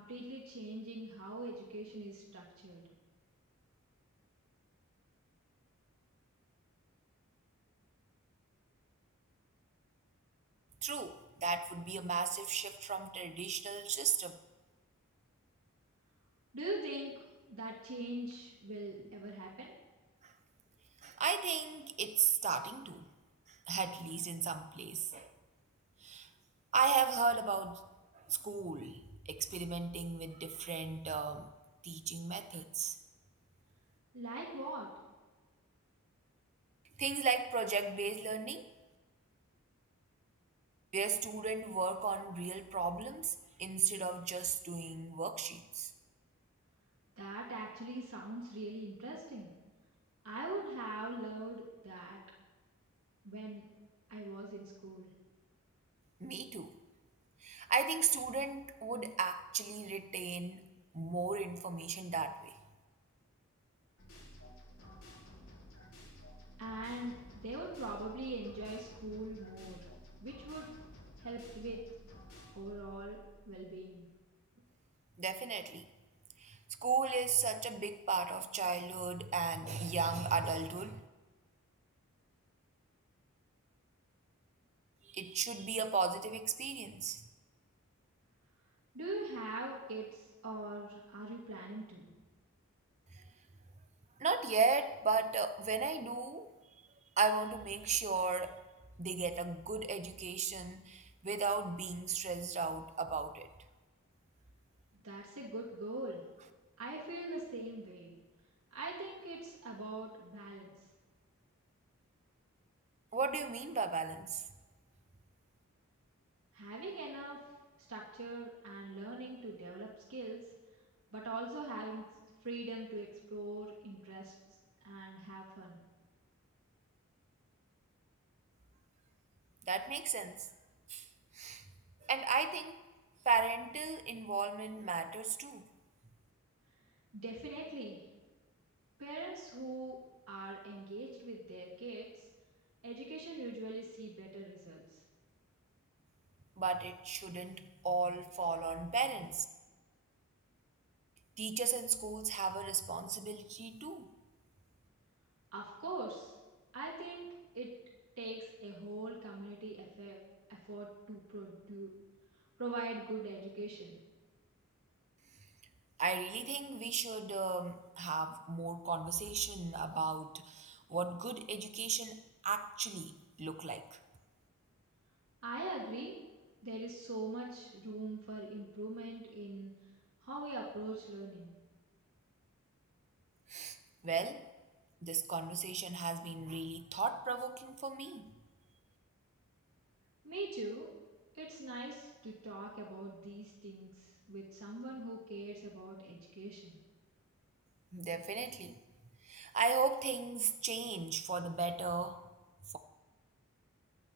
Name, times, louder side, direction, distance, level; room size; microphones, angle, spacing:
voice 1, 0.0-2.8 16.5-19.7 34.1-34.9 47.2-49.5 50.2-52.2 53.2-53.6 54.1-55.1 66.6-69.8 70.2-70.7 71.2-71.8 72.5-73.2 73.5-74.1 88.9-92.1 104.9-106.2 106.8-108.1 108.7-110.7 116.5-117.4 117.9-120.4 121.1-122.0 122.4-124.3 124.8-125.8 137.1-138.0 139.0-140.0 140.3-142.3 142.8-145.0 155.5-156.4 156.7-157.7 158.2-160.2 160.5-161.9 162.6-164.0 175.4-176.2 176.6-179.7 180.2-181.5 190.2-190.9 191.3-196.8, right 2 dB, 75° right, 2.6 m, -43 dB
voice 2, 10.8-14.4 20.2-20.3 21.0-23.1 23.5-25.3 26.0-26.3 26.7-27.8 28.1-29.0 29.3-31.5 31.8-33.0 37.0-38.7 40.9-43.3 43.6-45.9 56.2-56.8 57.4-60.7 60.9-62.5 75.2-75.9 76.4-81.0 85.1-87.2 93.1-93.2 94.2-96.5 97.2-98.6 99.0-103.5 113.1-114.4 129.7-130.5 130.9-131.1 131.3-131.6 132.0-132.8 133.2-135.6 146.6-149.4 151.4-154.1 166.0-174.0 183.5-183.8 184.0-184.4 185.0-188.3 197.9-198.8 199.2-202.2, right 5 dB, 30° right, 0.8 m, -35 dB
sound 1, 64.0-73.9, equal, 70° left, 5.3 m, -55 dB
23.0 x 9.1 x 4.2 m
head